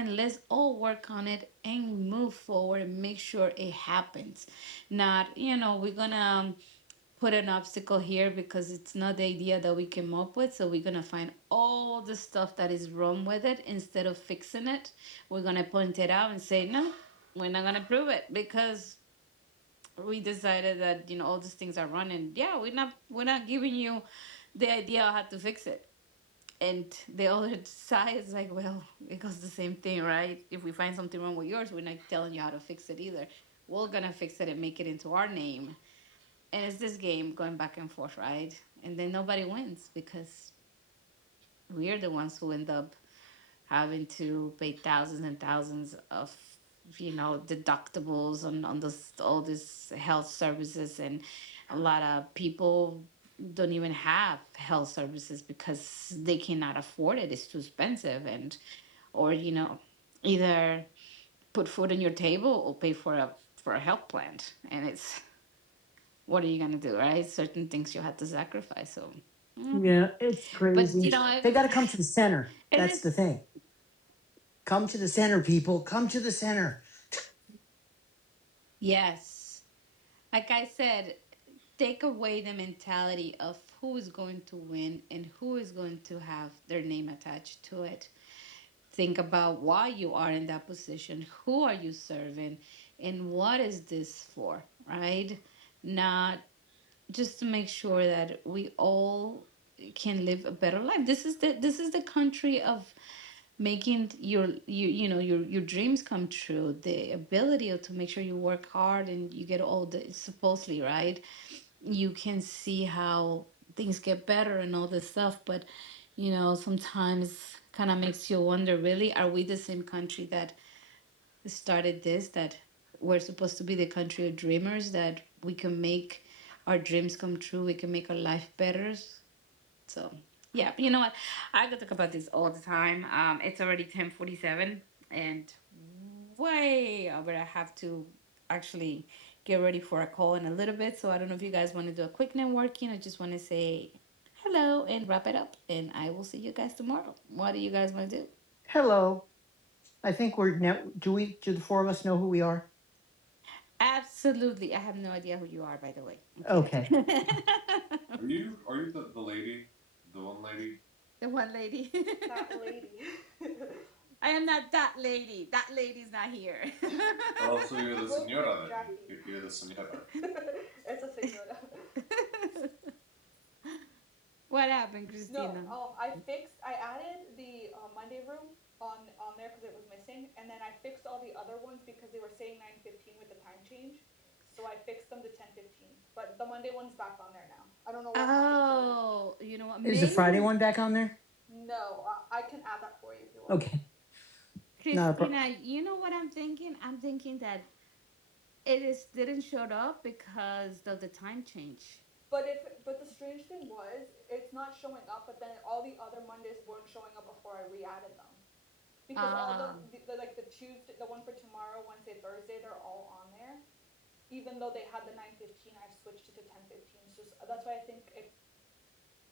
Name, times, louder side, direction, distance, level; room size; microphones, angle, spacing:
voice 1, 0.0-6.8 7.2-18.9 20.0-25.8 26.6-33.4 33.7-35.8 36.5-40.3 41.7-42.9 43.2-43.4 43.7-46.5 46.8-53.1 53.4-58.8 59.1-59.8 60.2-61.2 61.5-63.3 63.7-65.3 66.3-69.2 69.6-69.9 70.4-71.9 72.7-73.0 78.8-79.6 80.3-81.2 81.8-88.7 88.9-96.4 97.1-99.4 99.8-113.5 113.8-121.0 121.4-122.6 123.0-129.2 129.9-130.2 130.5-134.8 135.1-138.1 138.5-143.9 144.4-148.3 153.4-158.2 161.2-162.6 164.2-168.0 170.1-170.2 171.2-171.3 172.1-172.9 173.6-173.9 174.5-175.7 188.1-190.5 194.8-197.6 198.7-202.0 209.2-209.7, right 5 dB, 85° right, 0.7 m, -32 dB
voice 2, 69.7-71.1 71.4-72.5 72.8-72.9 73.2-73.4 74.7-77.2 148.7-149.2 150.0-152.6 156.4-156.9 189.8-191.1 193.5-193.8 194.1-194.4 194.9-195.3, left 1 dB, 15° left, 0.9 m, -27 dB
voice 3, 158.2-159.6 160.0-160.7 167.4-168.7 169.3-170.0, right 2 dB, 35° right, 3.8 m, -36 dB
voice 4, 162.3-164.0 166.8-167.1 168.0-169.5 169.9-172.0 175.3-178.5 178.8-184.0 184.5-188.9 191.5-193.6 202.3-208.4 209.1-213.7 214.3-218.3, right 1 dB, 5° right, 4.1 m, -44 dB
15.5 x 11.5 x 2.4 m
head